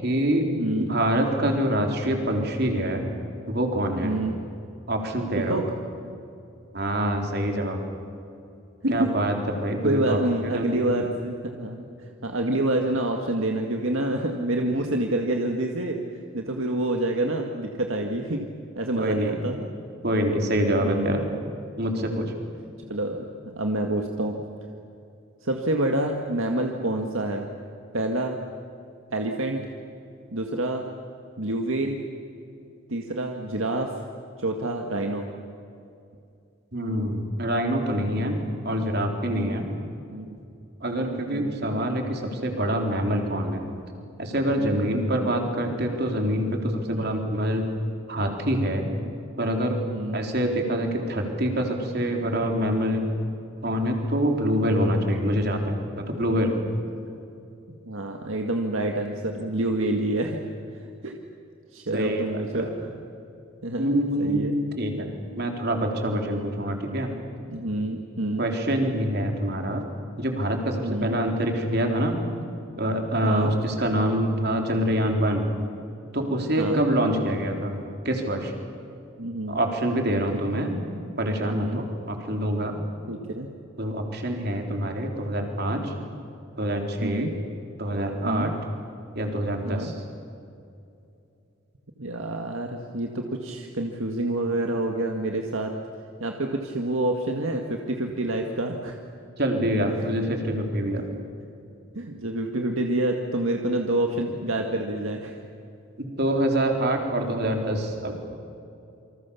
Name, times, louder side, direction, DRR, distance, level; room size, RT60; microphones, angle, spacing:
voice 1, 0.0-0.5 0.8-3.1 3.5-4.2 4.9-5.6 6.7-7.8 8.9-9.4 9.6-10.9 19.0-19.5 20.0-21.2 21.8-22.3 36.7-39.7 40.8-43.6 44.2-47.7 48.1-48.9 49.4-49.8 50.1-53.1 53.6-56.6 61.9-62.7 63.8-64.4 64.8-65.1 65.3-67.2 68.4-69.8 70.2-72.2 72.8-75.4 76.1-77.8 78.0-78.5 79.5-80.8 81.2-82.8 83.8-85.9 86.6-87.3 87.8-88.5 89.2-90.0 99.4-101.0 106.0-108.1, equal, 50° right, 3 dB, 3.9 m, -25 dB
voice 2, 4.0-4.3 5.4-5.6 8.8-9.1 9.8-11.9 12.2-16.0 16.3-18.4 18.8-19.6 20.8-21.2 22.9-24.4 25.4-27.5 27.9-28.4 29.1-29.6 30.3-30.8 31.4-32.0 32.9-33.9 34.4-35.3 40.1-40.4 41.3-41.6 44.6-44.8 46.9-47.2 49.0-49.1 49.9-50.2 56.9-57.1 57.7-60.4 61.0-61.1 61.7-62.7 63.6-64.5 67.5-68.4 70.8-71.2 73.1-73.5 76.5-76.8 79.2-79.6 80.3-80.4 81.5-81.8 83.1-83.5 87.0-87.3 88.2-88.5 89.6-89.9 92.0-95.7 96.2-99.0 101.9-105.3, right 1 dB, 70° right, 2 dB, 1.9 m, -27 dB
28.5 x 25.5 x 7.1 m, 2.6 s
head